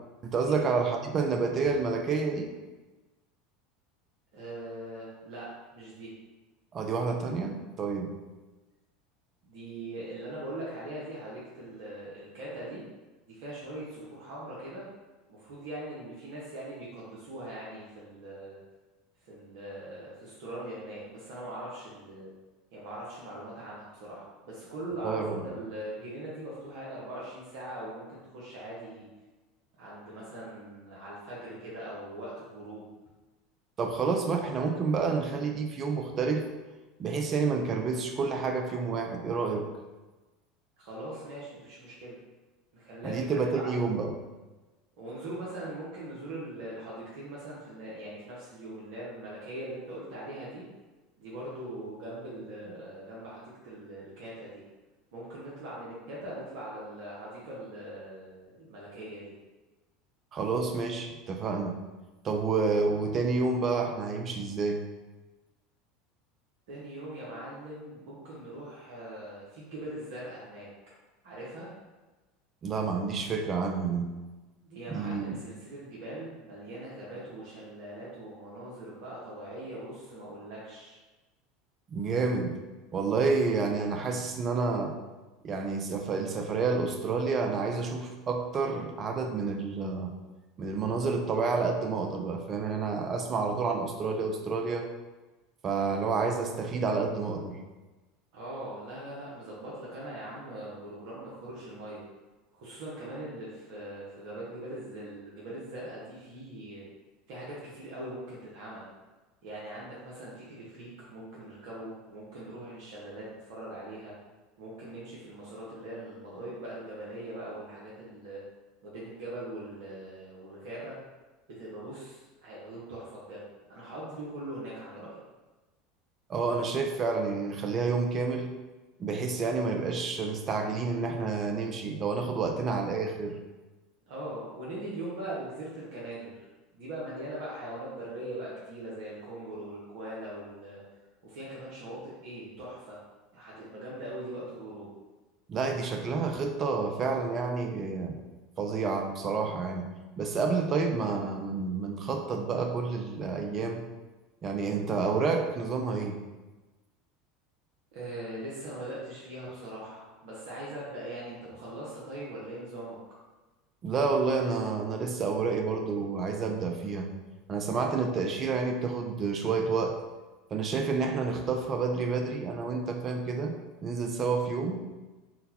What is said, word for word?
انت قصدك على الحقيبة النباتية الملكية دي؟ أه لا، مش دي. اه دي واحدة تانية طيب. دي اللي انا بقول لك عليها دي حديقة ال- الكاتا دي. دي فيها شوية صخور حمراء كده. المفروض يعني ان في ناس يعني بيقدسوها يعني في ال في ال في استراليا هناك، بس انا ما اعرفش ال يعني ما اعرفش معلومات عنها بصراحة. بس كل اللي اعرفه ان والله الجنينة دي مفتوحة يعني اربعة وعشرين ساعة، وممكن تخش عادي عند مثلا على الفجر كده او وقت الغروب. طب خلاص بقى، احنا ممكن بقى نخلي دي في يوم مختلف، بحيث يعني ما نكربسش كل حاجة في يوم واحد. ايه رأيك؟ خلاص ماشي، مفيش مشكلة. نخليها دي تبقى فكرة تاني يوم تعبد. بقى. ونزور مثلا، ممكن نزور ال- الحديقتين مثلا في الن- يعني في نفس اليوم، اللي هي الملكية اللي انت قلت عليها دي. دي برضو جنب ال جنب حديقة ال- الكاتا دي. ممكن نطلع من الكاتا نطلع على الحديقة ال- الملكية دي. خلاص ماشي اتفقنا. طب و... وتاني يوم بقى احنا هيمشي ازاي؟ تاني يوم يا معلم ممكن نروح آه، في الجبال الزرقاء هناك. عارفها؟ لا ما عنديش فكرة عنهم. دي يا دي معلم سلسلة جبال مليانة غابات وشلالات ومناظر بقى طبيعية. بص ما اقولكش. جامد والله. يعني انا حاسس ان انا يعني سف... السفرية لأستراليا انا عايز اشوف اكتر عدد من ال... من المناظر الطبيعية على قد ما اقدر بقى، فاهم يعني؟ انا اسمع على طول عن استراليا استراليا، فلو عايز استفيد على قد ما اقدر. اه لا لا لا، مظبط لك انا يا عم بروجرام ما يخرش الميه. خصوصا كمان اللي في في غابات جبال الز- الجبال الزرقاء دي، في في حاجات كتير قوي ممكن تتعمل. يعني عندك مثلا في تلفريك ممكن نركبه، ممكن نروح للشلالات نتفرج عليها. ممكن نمشي في المسارات اللي هي المضايق بقى الجبلية بقى، والحاجات اللي ما بين الجبل وال والغابة. بتبقى بص، هيبقى يوم تحفة بجد. انا هقضي اليوم كله هناك على رأيي. اه انا شايف فعلا يعني نخليها يوم كامل، بحيث يعني ما نبقاش مستعجلين ان احنا نمشي، لو ناخد وقتنا على الاخر. اه، وننهي اليوم بقى بجزيرة الكنادر. دي بقى مليانة بقى حيوانات برية بقى كتيرة زي الكونجر والكوالا وال... وفيها كمان شواطئ ايه تحفة. هتبقى جامدة قوي دي وقت الغروب. لا دي شكلها خطة فعلا يعني فظيعة بصراحة يعني. بس قبل طيب ما ما ما نخطط بقى كل الأيام، يعني أنت أوراقك نظامها إيه؟ آه لسه ما بدأتش فيها بصراحة، بس عايز أبدأ. يعني انت مخلصها طيب ولا ايه نظامك؟ لا والله أنا أنا لسه أوراقي برضو عايز أبدأ فيها. أنا سمعت إن التأشيرة يعني بتاخد شوية وقت، فأنا شايف إن إحنا نخطفها بدري بدري أنا وأنت، فاهم كده؟ ننزل سوا في يوم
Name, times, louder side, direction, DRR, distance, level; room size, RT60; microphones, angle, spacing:
voice 1, 0.2-2.5 6.7-8.1 25.0-25.4 33.8-36.5 37.0-39.7 43.0-44.1 60.3-61.8 62.2-64.8 72.6-74.1 74.9-75.4 81.9-82.6 82.9-85.0 85.4-90.1 90.6-94.9 95.6-97.6 126.3-128.5 129.0-133.4 145.5-148.2 148.6-149.9 150.2-153.9 154.4-156.2 163.8-167.1 167.5-170.0 170.5-174.8, right 4 dB, 40° right, 4 dB, 0.5 m, -29 dB
voice 2, 4.3-6.1 9.4-12.8 13.2-14.8 15.3-18.6 19.2-22.3 22.7-29.1 29.8-32.8 40.8-42.2 42.7-43.7 45.0-50.6 51.2-54.6 55.1-59.3 66.7-70.7 71.2-71.7 74.6-81.0 98.3-102.0 102.5-106.8 107.3-108.9 109.4-114.1 114.6-118.4 118.8-121.0 121.5-123.4 123.7-125.2 134.1-136.5 136.7-140.8 141.2-143.0 143.3-144.9 157.9-163.0, right 1 dB, 70° right, -6 dB, 0.7 m, -41 dB
3.8 x 2.2 x 2.8 m, 1.2 s
hypercardioid pair, 85°, 0 cm